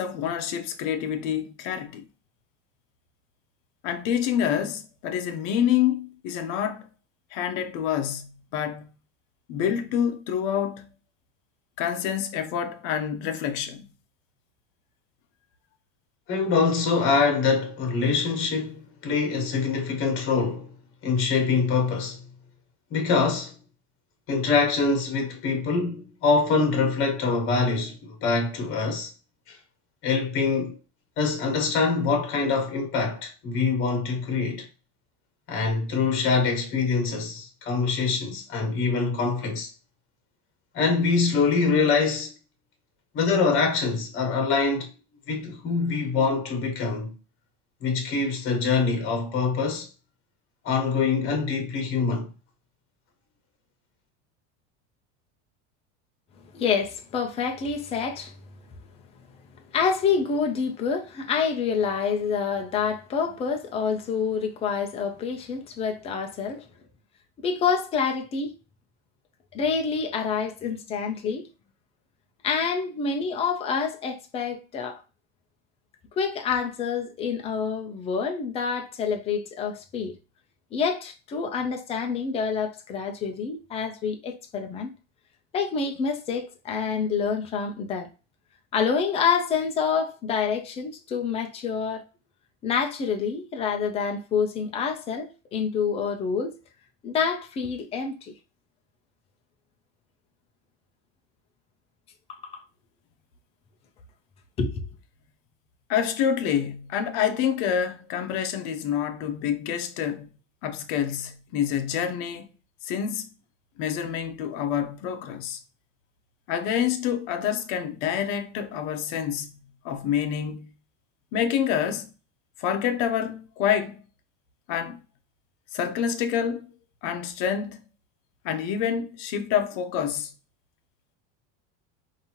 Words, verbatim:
of ownership's creativity, clarity, and teaching us that is a meaning is a not handed to us but built to throughout conscious effort and reflection. I would also add that relationship play a significant role in shaping purpose because interactions with people often reflect our values back to us, helping us understand what kind of impact we want to create. And through shared experiences, conversations, and even conflicts, and we slowly realize whether our actions are aligned with who we want to become, which keeps the journey of purpose ongoing and deeply human. Yes, perfectly said. As we go deeper, I realize uh, that purpose also requires a patience with ourselves because clarity rarely arrives instantly, and many of us expect uh, quick answers in a world that celebrates our speed. Yet, true understanding develops gradually as we experiment, like make mistakes and learn from them, allowing our sense of directions to mature naturally rather than forcing ourselves into a roles that feel empty. Absolutely, and I think uh, comparison is not the biggest uh, upscales. It is a journey since measurement to our progress against to others can direct our sense of meaning, making us forget our quiet and sarcastical and strength and even shift of focus.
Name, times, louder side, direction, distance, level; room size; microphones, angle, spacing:
voice 1, 0.0-2.0 3.8-6.9 7.3-8.9 9.5-10.8 11.8-13.9 105.9-110.3 110.6-112.5 112.8-113.3 113.8-115.6 116.5-119.5 119.8-120.7 121.3-122.1 122.6-124.0 124.7-125.0 125.7-126.7 127.0-127.9 128.4-130.3, left 9 dB, 50° left, 0.8 m, -27 dB
voice 2, 16.3-20.7 21.0-22.2 22.9-23.6 24.3-29.1 29.5-29.6 30.0-30.8 31.2-34.7 35.5-39.7 40.7-42.3 43.1-44.9 45.3-47.1 47.8-49.9 50.6-52.3, left 4 dB, 35° left, 1.4 m, -24 dB
voice 3, 56.5-58.3 59.7-66.7 67.4-68.5 69.5-71.5 72.4-75.0 76.2-80.1 80.7-84.9 85.5-88.1 88.7-92.0 92.6-96.5 97.0-98.3 102.3-102.6 104.6-104.8, left 6 dB, 15° left, 0.4 m, -27 dB
5.2 x 2.7 x 2.9 m
cardioid pair, 170°, 36 cm